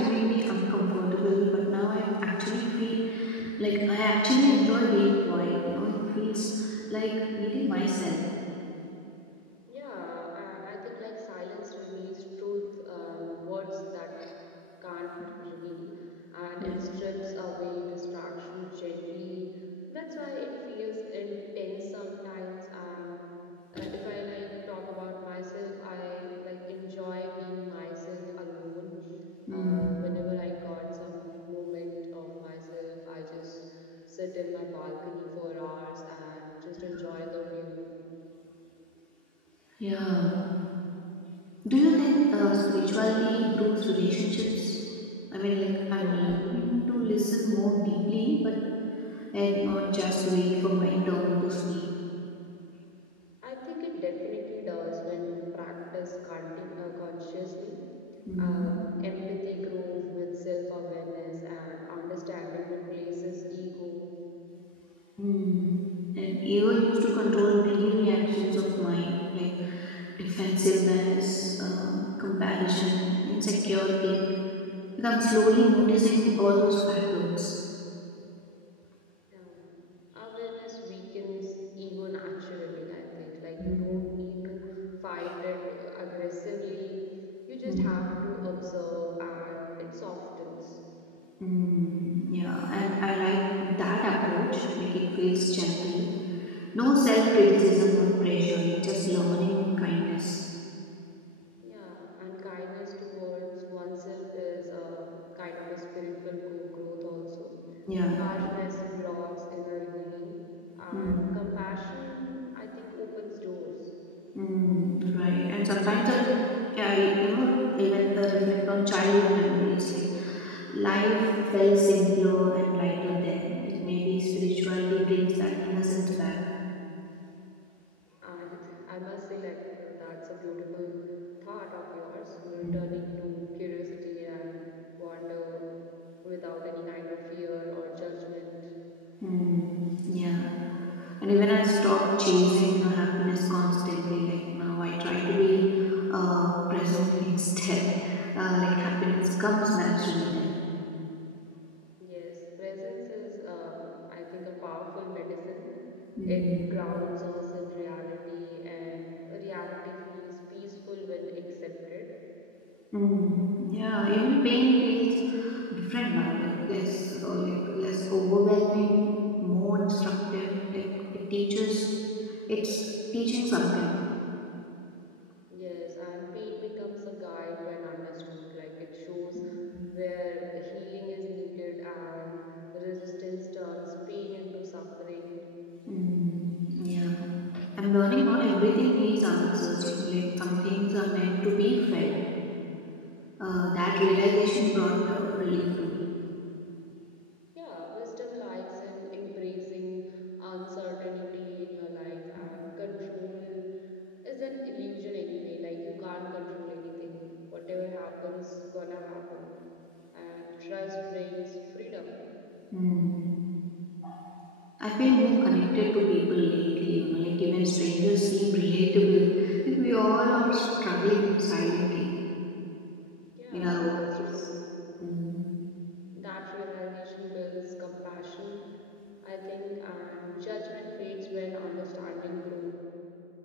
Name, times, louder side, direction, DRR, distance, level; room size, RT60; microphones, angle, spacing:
voice 1, 0.0-8.2 16.6-16.7 23.8-23.9 29.5-29.9 39.8-40.4 41.6-44.8 45.3-48.6 49.0-51.8 58.3-58.7 65.2-65.7 66.1-74.4 75.0-77.5 83.6-83.8 87.6-87.8 91.4-100.4 107.9-108.5 110.9-111.2 114.3-116.4 116.7-126.4 132.6-132.8 139.2-150.5 156.2-156.6 162.9-169.1 169.4-170.8 171.3-171.8 172.3-172.9 173.1-173.9 179.7-179.8 185.9-187.3 187.5-192.2 193.4-196.0 212.7-213.3 214.0-214.2 214.8-222.1 223.5-223.9 224.3-224.4 225.0-225.5, left 1 dB, 5° left, -6 dB, 2.4 m, -26 dB
voice 2, 9.7-14.1 14.8-23.2 23.7-28.9 29.5-37.9 46.0-46.3 53.4-57.8 58.4-64.1 79.3-87.0 87.5-90.8 101.6-105.1 105.3-107.5 108.1-110.4 110.8-113.9 128.2-131.1 131.4-134.7 135.0-135.7 136.2-138.7 152.0-155.8 156.3-162.1 175.5-185.4 197.5-203.9 204.2-207.2 207.5-209.6 210.1-212.2 223.4-224.0 224.3-224.6 226.1-228.8 229.2-232.7, left 3 dB, 45° left, 2 dB, 5.0 m, -38 dB
29.5 x 22.5 x 6.1 m, 2.9 s
figure-of-eight pair, 145°, 34 cm